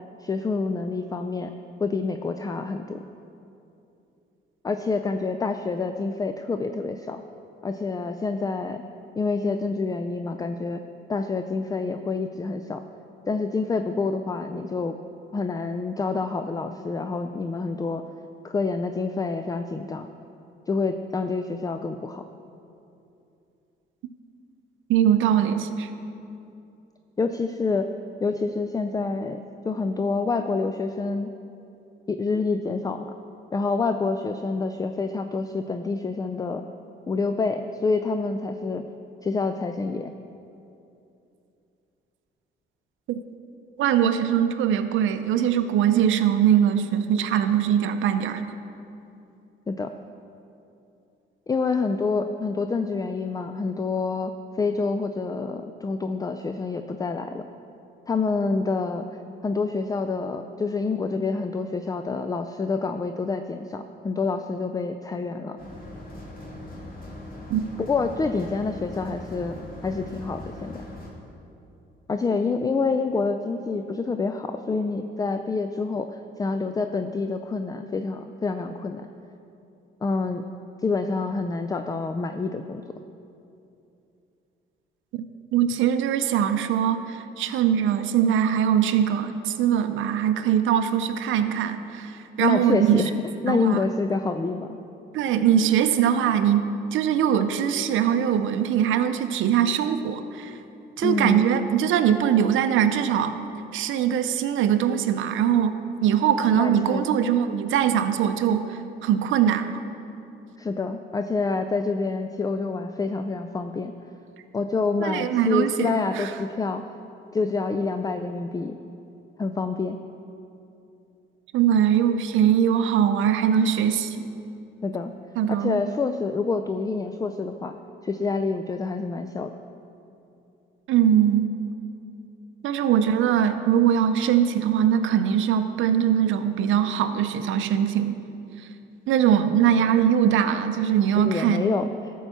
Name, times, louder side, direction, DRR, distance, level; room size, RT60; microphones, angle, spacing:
voice 1, 0.2-1.5 1.8-3.0 4.6-7.2 7.6-8.8 9.2-10.8 11.1-12.8 13.3-15.0 15.3-18.1 18.4-20.1 20.7-22.2 27.2-27.9 28.2-31.3 32.1-33.0 33.5-36.6 37.1-38.8 39.2-40.1 49.7-49.9 51.5-57.4 58.1-59.1 59.4-65.6 67.8-69.6 69.8-70.8 72.1-79.1 80.0-80.4 80.8-82.8 92.4-94.8 101.0-101.5 106.5-107.3 110.6-113.9 114.5-116.9 117.3-118.8 119.4-120.0 124.8-125.1 125.6-127.8 128.0-129.5 141.1-142.1, left 4 dB, 20° left, 7 dB, 0.4 m, -27 dB
voice 2, 24.9-25.9 43.1-43.2 43.8-48.4 67.5-67.7 85.1-85.2 85.5-93.0 93.5-93.8 95.1-96.7 96.9-100.6 101.0-103.4 103.7-109.8 115.0-116.3 121.5-124.2 125.4-125.8 130.9-131.5 132.6-138.2 138.6-138.7 139.1-141.7, right 9 dB, 80° right, 8 dB, 0.5 m, -22 dB
sound 1, 65.6-71.1, left 1 dB, 45° left, 2.2 m, -40 dB
13.0 x 4.6 x 6.8 m, 2.7 s
cardioid pair, 90°, 20 cm